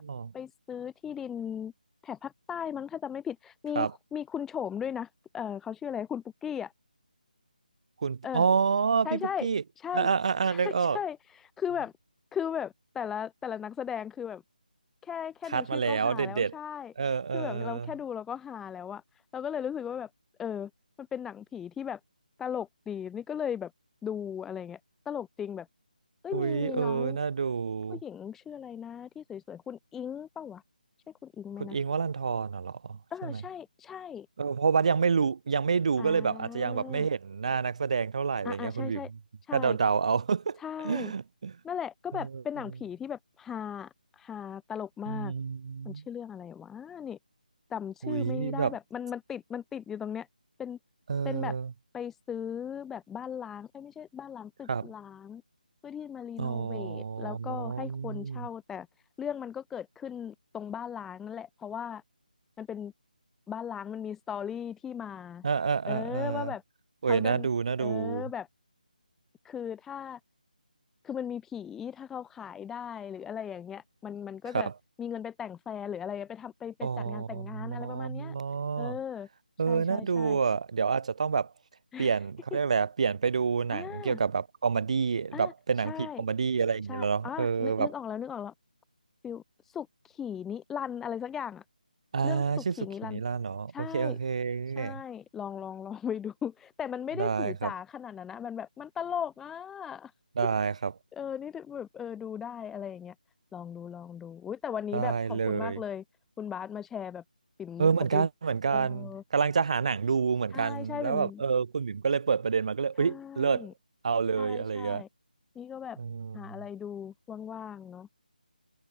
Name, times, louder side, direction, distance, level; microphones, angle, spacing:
voice 1, 0.3-1.7 2.0-5.1 5.3-6.7 8.2-8.4 9.0-9.5 9.8-10.1 10.4-11.9 12.3-14.4 15.0-16.9 17.3-19.0 19.3-20.1 20.4-20.7 21.0-22.0 22.4-23.7 24.0-24.8 25.1-25.7 26.2-27.2 27.9-30.6 31.2-31.8 33.1-34.3 36.0-37.1 38.4-39.1 39.5-39.8 40.6-41.1 41.6-45.3 45.8-47.2 47.7-50.3 50.6-50.8 51.2-51.6 51.9-55.4 55.8-58.9 59.2-62.0 62.6-62.9 63.5-65.4 65.9-66.6 67.1-67.5 67.8-68.5 69.4-70.2 71.0-74.7 75.0-78.4 78.8-79.3 79.7-80.4 81.9-82.2 83.7-84.2 85.3-85.5 85.8-86.2 86.9-88.5 89.2-91.6 92.2-93.2 93.7-94.2 94.8-100.1 101.1-103.1 103.5-106.0 106.4-107.2 107.6-108.3 108.7-109.2 110.5-111.4 113.0-113.7 114.4-115.1 115.6-116.0 116.3-118.1, left 8 dB, 5° left, 0.6 m, -37 dB
voice 2, 8.0-9.6 9.9-11.0 15.5-16.5 17.0-17.9 26.3-28.0 31.6-33.4 34.4-39.0 39.5-41.5 42.1-42.3 45.1-46.1 48.0-48.8 51.1-51.7 54.7-54.9 56.4-58.5 65.4-66.5 67.0-68.3 74.5-74.7 76.8-79.0 79.6-81.5 82.0-87.9 92.1-95.0 97.2-97.7 100.4-100.9 104.9-105.8 107.8-113.7 114.0-115.0 116.0-116.6, right 5 dB, 45° right, 0.6 m, -28 dB
figure-of-eight pair, 155°, 5 cm